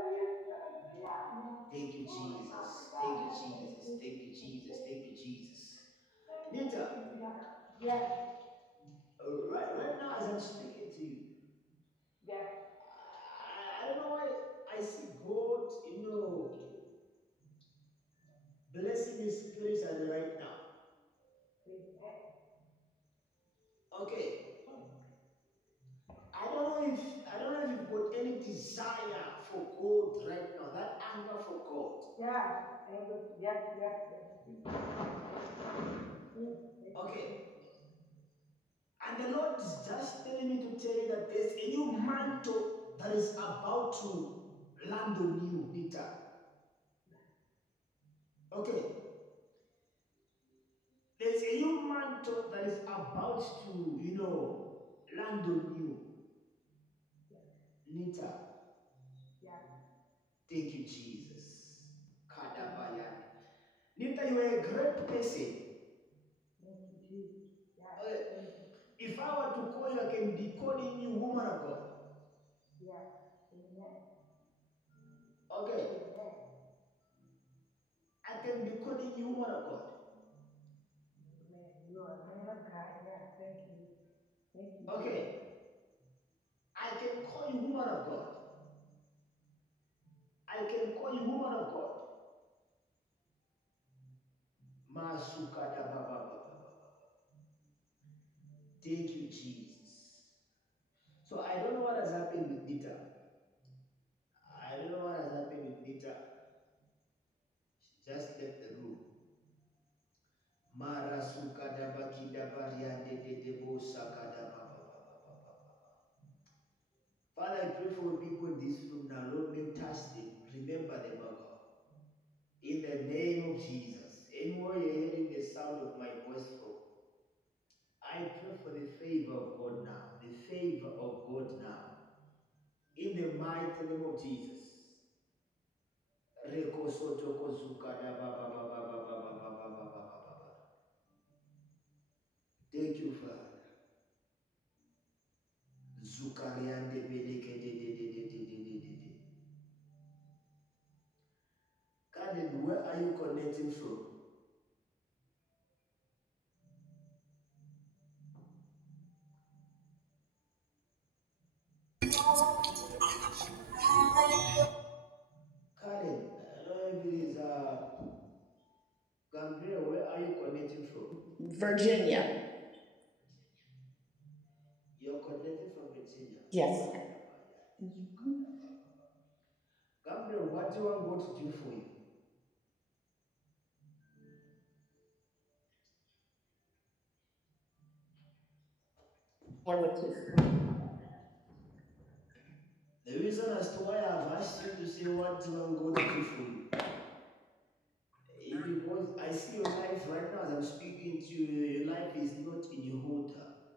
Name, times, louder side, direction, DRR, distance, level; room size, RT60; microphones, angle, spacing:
voice 1, 0.0-1.6 2.1-4.0 4.4-4.9 6.3-8.5 12.2-13.5 16.7-16.9 19.3-19.4 21.7-22.3 24.7-24.9 26.1-26.3 32.2-37.0 37.3-37.7 47.1-47.2 57.3-57.4 59.4-59.7 62.6-62.8 66.6-67.3 67.8-68.0 68.3-68.5 72.8-73.1 73.5-74.0 75.8-76.4 81.2-83.9 84.5-85.1, equal, 35° left, -3 dB, 1.7 m, -44 dB
voice 2, 1.7-5.0 5.2-5.8 6.1-6.9 8.8-11.3 13.0-14.4 14.7-16.7 17.4-17.7 18.2-20.6 21.2-21.4 23.9-24.3 24.8-25.0 25.8-25.9 26.3-31.9 36.9-37.4 37.8-38.3 39.0-42.6 42.9-46.1 48.0-49.1 51.2-54.8 55.1-56.0 57.1-58.4 59.0-59.3 59.6-59.8 60.5-63.5 64.0-65.5 66.1-66.2 68.0-72.2 72.7-72.9 74.2-74.3 74.9-75.9 78.2-80.8 81.1-81.5 83.5-83.7 84.9-85.4 86.7-89.0 89.5-89.6 90.1-90.2 90.5-91.9 94.0-94.1 94.9-96.7 97.3-97.4 98.0-100.2 101.1-103.1 103.6-103.8 104.4-106.2 108.0-109.0 110.7-115.7 116.2-116.3 117.4-121.6 121.9-122.1 122.6-126.7 128.0-131.9 132.1-132.4 133.0-134.9 136.4-140.5 141.4-141.8 142.7-143.5 145.8-150.4 152.1-154.0 156.7-157.1 157.5-157.9 158.2-159.1 159.5-159.9 163.3-163.7 165.3-168.1 169.3-171.1 173.7-173.9 174.2-174.5 174.8-176.4 177.3-177.6 178.2-178.3 178.8-178.9 180.0-181.8 183.8-184.5 187.8-188.4 189.4-189.5 191.5-191.7 192.0-192.7 193.0-196.6 198.3-203.4, equal, 80° left, -5 dB, 2.3 m, -40 dB
voice 3, 162.0-164.7, right 8 dB, 80° right, 11 dB, 0.4 m, -29 dB
voice 4, 171.1-172.3 176.5-177.0 177.8-177.9 178.2-178.3 189.7-190.9 195.9-196.1 196.7-196.8 198.5-198.7 199.6-199.7, equal, ahead, -2 dB, 1.2 m, -32 dB
9.5 x 4.3 x 5.0 m, 1.4 s
wide cardioid pair, 105°, 16 cm